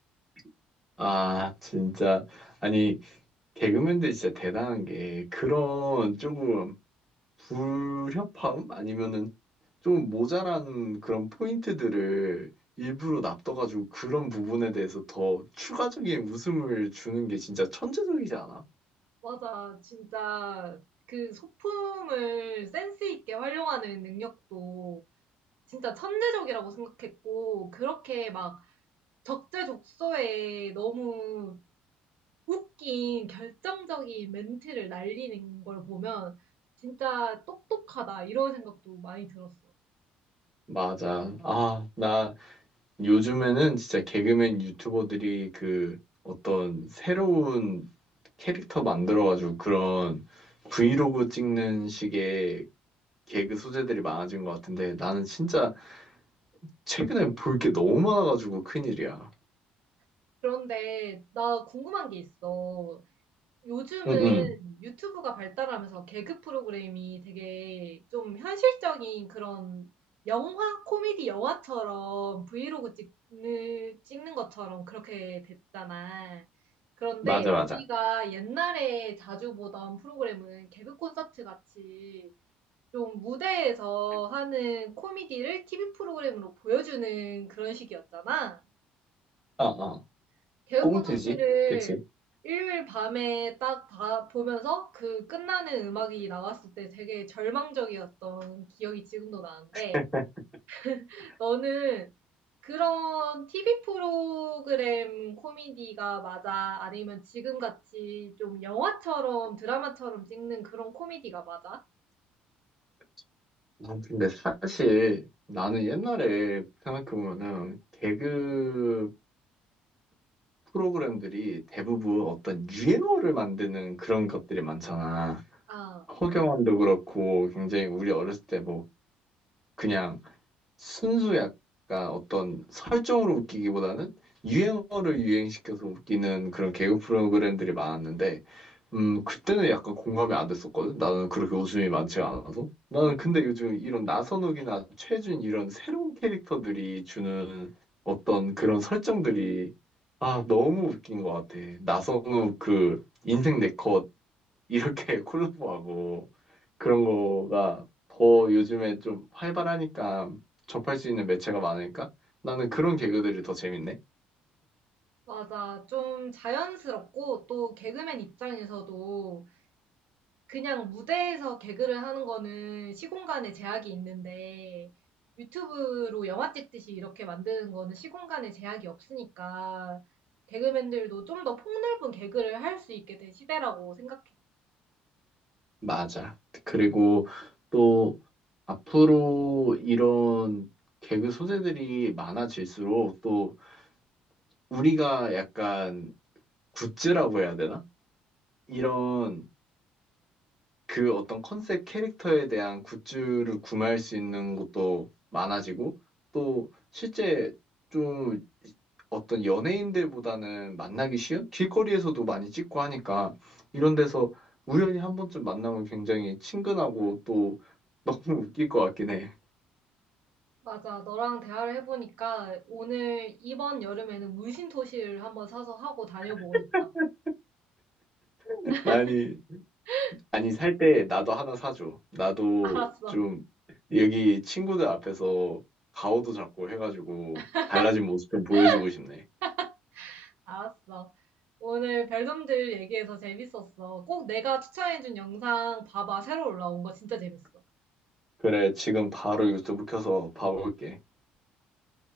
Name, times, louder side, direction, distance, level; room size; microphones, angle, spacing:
voice 1, 1.0-3.1 3.6-6.7 7.5-9.3 9.8-12.5 12.8-18.6 40.7-42.5 43.0-46.0 46.2-47.8 48.4-50.2 50.6-52.6 53.3-56.1 56.9-59.3 64.0-64.5 77.2-77.8 89.6-90.0 90.8-91.4 91.9-92.0 99.9-100.2 113.8-115.2 115.5-117.8 118.0-119.1 120.7-125.4 126.1-128.8 129.8-130.2 130.8-131.5 131.9-134.1 134.4-147.7 148.1-149.7 150.2-153.0 153.2-154.0 154.7-156.3 156.8-157.8 158.1-160.4 160.7-162.1 162.4-164.0 185.8-186.3 186.7-188.1 188.7-190.6 191.0-193.8 194.7-196.1 196.7-197.8 198.7-199.4 200.9-205.0 205.3-205.9 206.3-206.7 206.9-207.5 207.9-208.4 209.1-213.3 213.7-214.3 214.7-217.5 218.1-219.3 226.5-227.1 228.5-229.6 230.3-232.8 233.1-233.4 233.9-235.6 236.0-237.4 237.7-238.9 248.4-251.0, right 1 dB, 5° right, 1.3 m, -27 dB
voice 2, 19.2-20.8 21.1-25.0 25.7-28.6 29.3-31.6 32.5-36.4 36.8-39.5 60.4-63.0 63.6-69.9 70.3-76.4 77.0-82.3 82.9-88.6 90.7-92.0 92.4-100.0 100.7-102.1 102.6-111.8 125.7-126.0 143.0-143.4 165.3-169.5 170.5-174.9 175.4-180.0 180.5-184.2 220.7-226.6 228.7-229.0 229.9-230.2 232.6-233.2 237.3-237.9 238.5-238.8 239.4-241.1 241.6-247.4, right 8 dB, 70° right, 0.4 m, -33 dB
3.1 x 2.1 x 2.4 m
cardioid pair, 145°, 3 cm